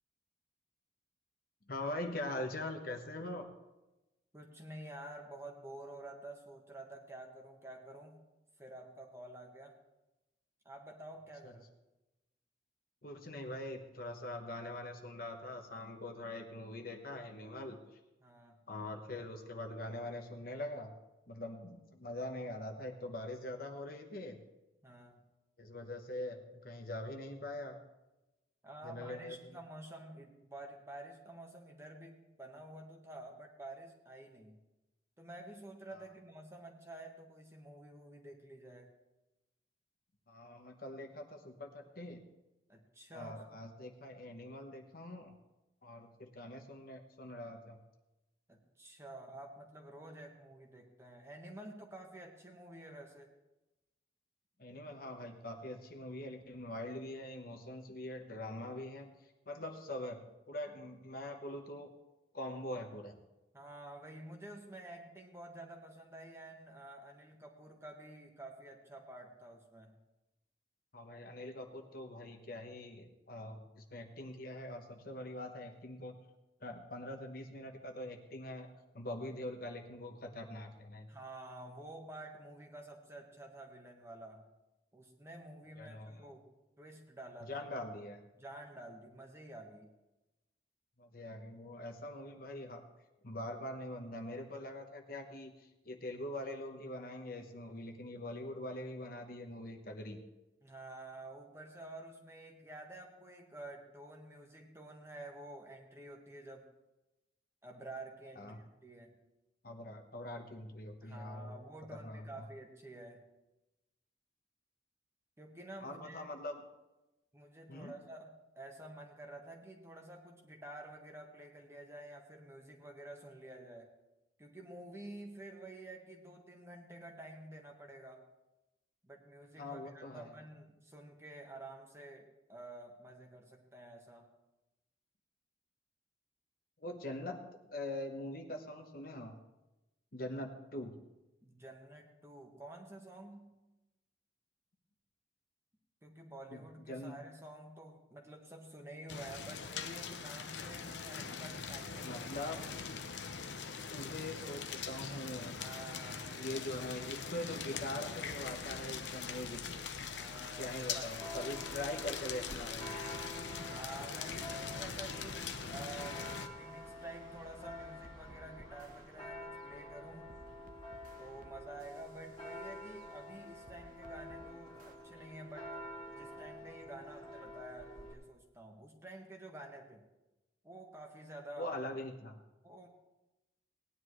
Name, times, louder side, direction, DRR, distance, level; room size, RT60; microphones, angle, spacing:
voice 1, 1.7-3.5 11.4-11.5 13.0-17.8 18.7-20.9 21.3-24.4 25.6-27.8 28.8-29.4 35.9-36.1 40.3-42.2 43.1-45.3 45.8-47.8 54.6-59.1 59.5-61.9 62.3-63.2 70.9-76.2 76.6-78.7 78.9-81.1 85.8-86.2 87.5-88.2 91.0-92.9 93.2-100.2 108.4-108.6 109.6-111.5 112.0-112.3 115.8-116.6 117.7-117.9 129.6-130.3 136.8-137.4 137.7-139.3 140.1-140.9 146.5-146.6 146.9-147.2 152.0-152.7 153.9-155.6 156.4-159.7 160.6-162.9 181.6-182.4, left 1 dB, 50° left, 4 dB, 1.1 m, -43 dB
voice 2, 4.3-8.2 8.6-9.8 10.6-11.7 18.2-18.6 24.8-25.2 28.6-34.6 35.2-38.9 42.7-43.6 48.5-53.3 63.5-69.9 81.1-84.5 84.9-86.5 86.8-87.6 88.4-89.9 100.6-106.7 107.6-109.2 111.0-113.2 115.4-116.3 117.3-123.9 124.4-128.3 129.0-134.3 141.4-143.5 146.0-152.5 152.8-152.9 155.6-156.8 160.0-161.6 163.2-170.4 171.2-175.7 176.1-180.0 180.6-181.8 182.6-182.9, right 1 dB, 15° right, 2 dB, 1.3 m, -50 dB
sound 1, 149.1-166.5, left 6 dB, 75° left, 0.8 m, -42 dB
sound 2, 158.3-162.5 162.8-168.5 168.8-174.5 174.8-174.9, right 1 dB, 45° right, 0.9 m, -60 dB
Church bell, 161.2-178.1, left 1 dB, 25° left, 2.2 m, -48 dB
18.0 x 10.0 x 3.2 m, 1.0 s
head